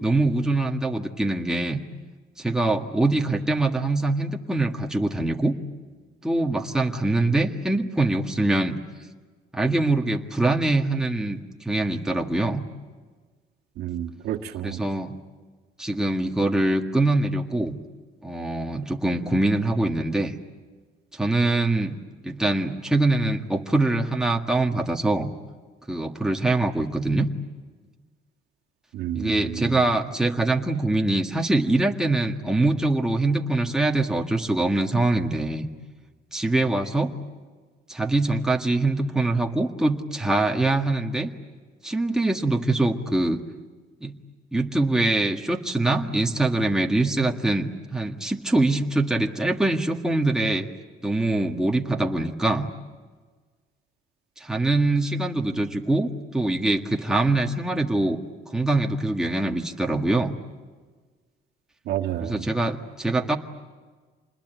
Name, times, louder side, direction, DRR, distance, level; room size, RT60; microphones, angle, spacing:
voice 1, 0.0-1.8 2.4-5.5 6.2-8.8 9.5-12.6 14.6-15.1 15.8-17.8 18.2-20.3 21.1-22.0 22.2-25.3 25.9-27.3 29.2-35.7 36.3-37.1 37.9-41.3 41.8-43.4 44.0-44.1 44.5-50.7 51.0-52.7 54.4-58.2 58.5-60.3 62.2-63.4, right 2 dB, 5° right, 2 dB, 1.7 m, -23 dB
voice 2, 13.8-14.8 28.9-29.8 61.8-62.4, right 11 dB, 75° right, 3 dB, 1.6 m, -30 dB
27.0 x 21.0 x 9.2 m, 1.4 s
cardioid pair, 110°, 17 cm